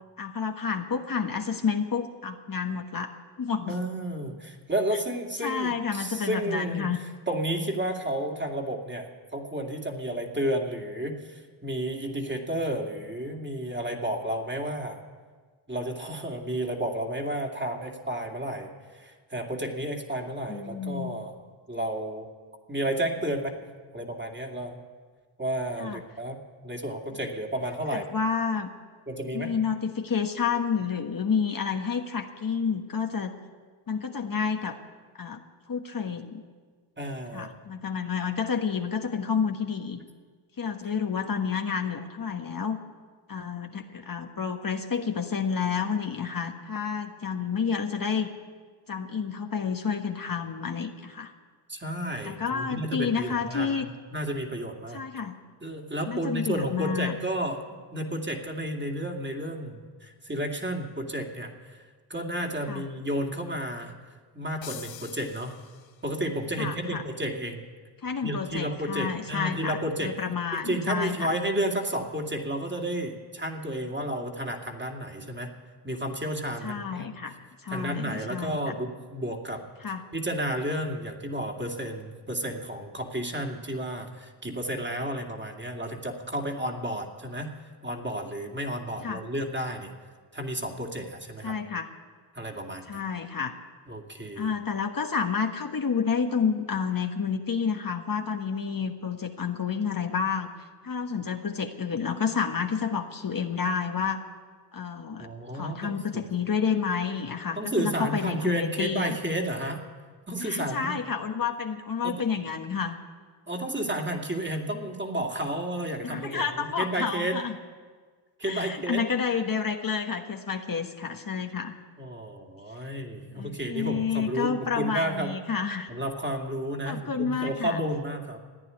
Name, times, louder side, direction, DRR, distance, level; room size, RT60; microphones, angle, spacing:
voice 1, 0.2-3.1 3.4-3.7 5.4-7.0 20.5-21.1 25.8-26.0 27.9-28.7 29.3-33.3 33.9-34.8 35.1-35.4 35.7-36.4 37.3-40.0 40.6-42.8 43.3-48.3 48.9-51.3 52.2-53.9 54.9-55.3 56.1-57.2 62.7-62.8 66.6-67.0 68.0-71.3 76.6-77.3 77.6-78.7 79.8-80.0 89.0-89.2 91.4-91.9 92.9-93.5 94.4-100.5 100.8-104.2 104.7-105.3 105.5-109.2 110.4-113.0 116.0-117.6 118.4-121.7 123.4-125.9 126.9-127.8, left 6 dB, 40° left, 4 dB, 1.3 m, -30 dB
voice 2, 3.7-15.0 15.7-21.4 21.7-22.3 22.7-23.5 23.9-24.8 25.4-26.4 26.6-28.0 29.1-29.6 37.0-37.5 51.7-53.8 54.1-55.0 55.6-61.8 62.1-64.0 64.3-65.6 66.0-67.6 68.2-70.1 70.5-75.5 75.8-77.4 77.7-79.6 80.1-87.5 87.8-89.9 90.3-91.6 92.3-93.0 93.9-94.5 105.2-106.2 107.5-109.8 110.3-111.0 112.0-112.2 113.5-117.4 118.4-119.0 122.0-125.4 125.9-128.4, right 1 dB, 20° right, 2 dB, 2.5 m, -32 dB
sound 1, 64.6-66.2, left 11 dB, 70° left, 0.9 m, -45 dB
14.5 x 10.0 x 9.7 m, 1.5 s
cardioid pair, 55°, 49 cm